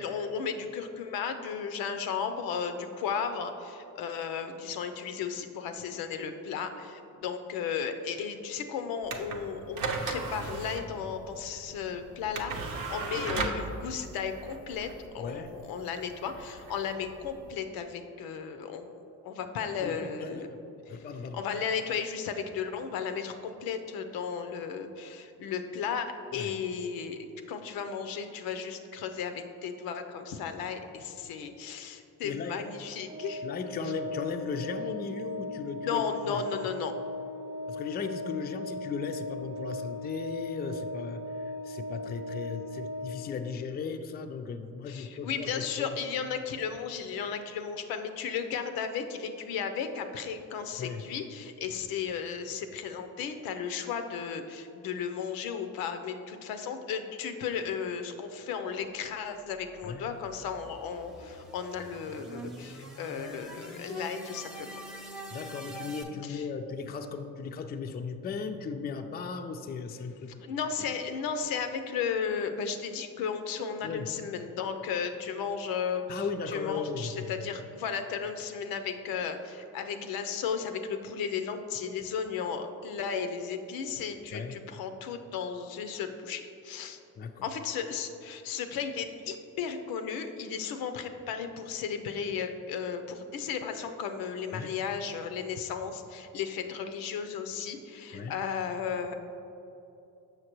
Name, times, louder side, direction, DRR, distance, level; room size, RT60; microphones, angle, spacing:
voice 1, 0.0-12.5 12.9-14.9 15.1-20.5 20.9-21.1 21.3-27.2 27.5-33.4 35.8-36.9 44.9-64.8 66.2-66.5 70.4-87.0 87.4-99.1, left 6 dB, 75° left, 7 dB, 0.5 m, -35 dB
sound 1, 9.0-17.5, right 4 dB, 70° right, 0.7 m, -37 dB
voice 2, 15.2-15.5 19.8-20.6 20.9-21.4 26.3-26.5 32.2-32.6 33.4-36.7 37.7-45.9 50.8-51.0 59.8-60.0 65.3-70.4 73.8-74.1 76.1-77.1 84.3-84.6 87.2-87.5 94.5-94.7 98.1-98.4, left 5 dB, 25° left, 7 dB, 0.4 m, -37 dB
Organ, 33.0-43.8, left 1 dB, 35° right, 0.6 m, -38 dB
sound 2, 59.6-66.0, right 1 dB, ahead, 0.7 m, -45 dB
6.6 x 5.8 x 2.9 m, 2.8 s
supercardioid pair, 65°, 36 cm